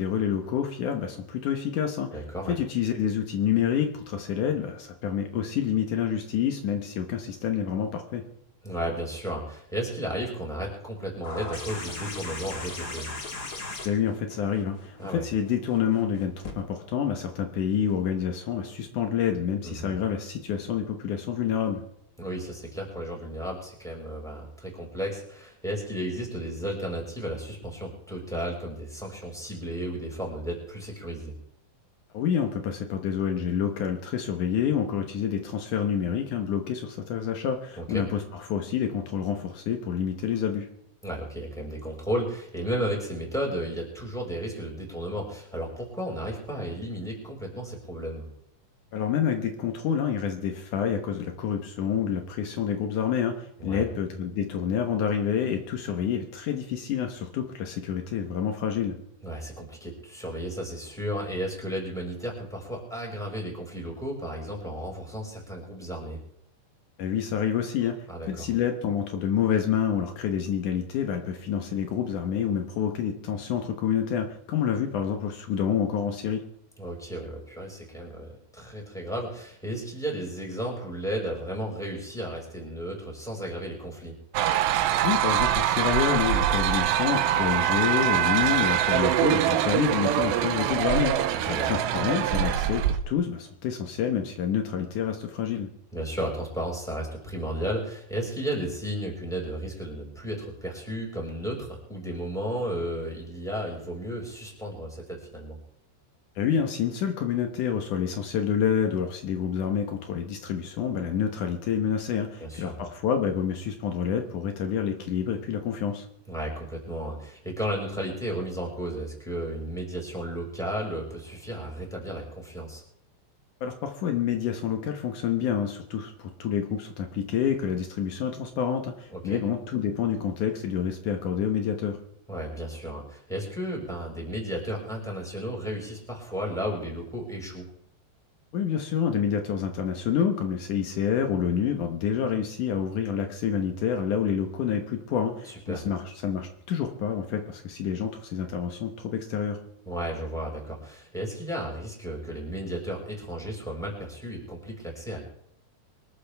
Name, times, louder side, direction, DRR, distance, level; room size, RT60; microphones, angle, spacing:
voice 1, 0.0-2.2 2.5-8.2 13.9-21.8 32.1-40.7 48.9-59.0 67.0-68.0 68.3-76.4 85.0-95.7 106.4-116.1 123.6-132.0 138.5-149.6, left 8 dB, 90° left, 5 dB, 1.7 m, -28 dB
voice 2, 2.1-2.6 8.6-13.1 15.0-15.3 19.6-19.9 22.2-31.3 37.8-38.1 41.0-48.2 53.6-53.9 59.2-66.2 68.1-68.5 76.8-84.2 91.5-91.7 95.9-105.6 112.4-112.8 116.3-122.8 129.1-129.4 132.3-137.6 145.4-145.8 149.8-155.2, equal, ahead, -1 dB, 4.8 m, -33 dB
sound 1, 11.2-16.5 17.9-18.0, left 3 dB, 50° left, 1.2 m, -38 dB
sound 2, 84.3-93.0, right 11 dB, 80° right, 2.7 m, -24 dB
24.0 x 13.5 x 3.5 m, 0.72 s
omnidirectional pair, 5.5 m